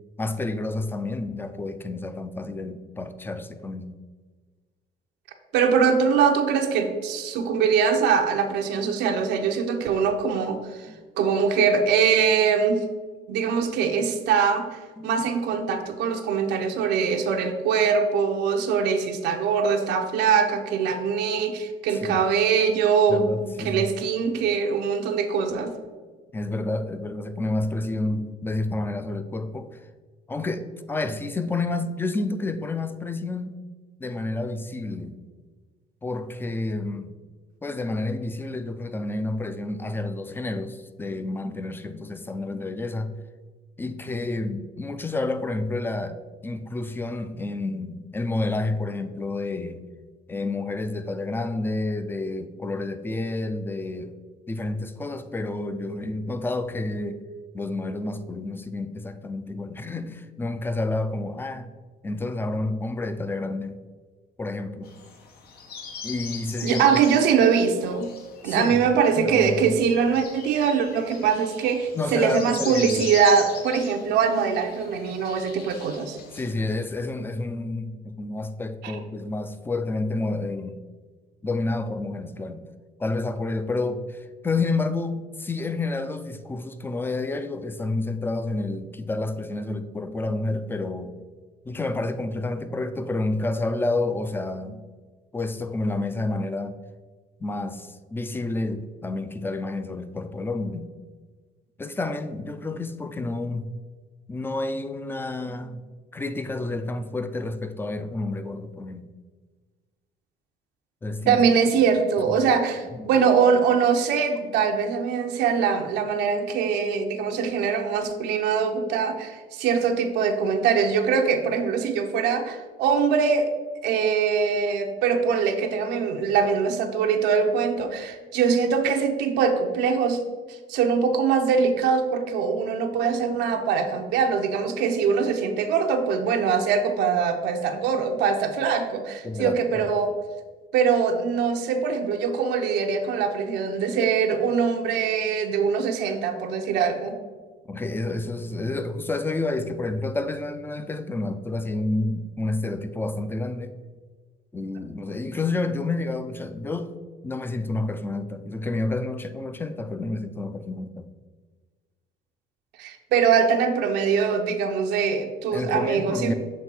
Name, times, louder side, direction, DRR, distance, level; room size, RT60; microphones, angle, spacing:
voice 1, 0.2-4.0 10.9-11.0 15.0-15.2 21.9-22.2 23.1-23.9 26.3-29.8 30.3-33.5 34.0-35.2 36.0-37.1 37.6-43.1 43.8-46.2 46.4-49.8 50.3-54.1 54.5-57.2 57.5-61.7 62.0-63.8 64.4-64.9 66.0-66.9 68.4-68.8 69.2-69.8 71.9-73.0 76.3-80.8 81.4-82.6 83.0-91.2 91.6-94.8 95.3-96.8 97.4-100.9 101.8-103.7 104.3-105.9 106.1-109.1 111.0-111.4 112.9-113.1 137.7-137.8 139.2-139.9 147.7-153.8 154.5-156.9 157.2-161.1 165.5-166.3, left 2 dB, 10° left, 10 dB, 0.4 m, -29 dB
voice 2, 5.5-10.9 11.2-12.8 13.3-25.7 66.6-68.1 68.4-76.2 78.8-79.0 111.3-123.5 123.8-130.2 130.5-140.1 140.7-147.2 162.8-166.3, right 6 dB, 85° right, 4 dB, 0.7 m, -22 dB
sound 1, 64.8-76.5, left 5 dB, 70° left, 1.0 m, -40 dB
7.4 x 3.2 x 4.5 m, 1.4 s
cardioid pair, 110°, 17 cm